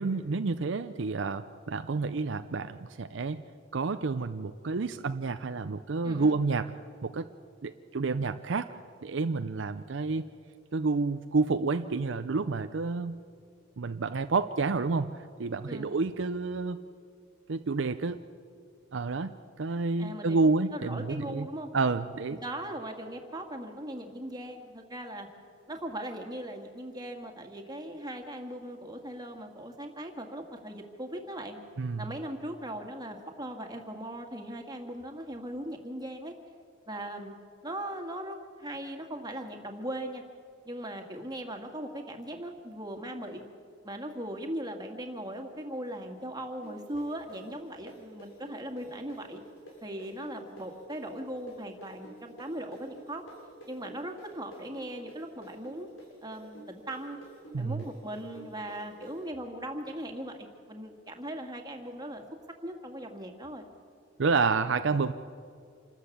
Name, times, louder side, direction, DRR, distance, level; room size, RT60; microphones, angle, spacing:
voice 1, 0.0-3.4 3.7-6.7 7.0-7.3 7.6-8.7 9.0-10.3 10.7-13.2 13.8-16.8 17.5-18.2 18.9-21.5 21.7-22.4 31.8-32.1 57.5-57.8 64.2-65.1, right 4 dB, 65° right, 10 dB, 0.6 m, -29 dB
voice 2, 6.0-6.4 15.7-15.9 20.0-21.7 22.3-25.3 25.7-31.6 32.0-36.3 36.9-37.4 37.6-40.2 40.7-43.5 43.8-49.4 49.8-53.2 53.7-55.9 56.2-57.2 57.6-62.2 62.6-63.7, right 1 dB, 20° right, 4 dB, 2.0 m, -39 dB
sound 1, 46.6-54.3 54.5-59.1, equal, 80° left, 7.2 m, -48 dB
27.0 x 13.5 x 8.4 m, 2.3 s
head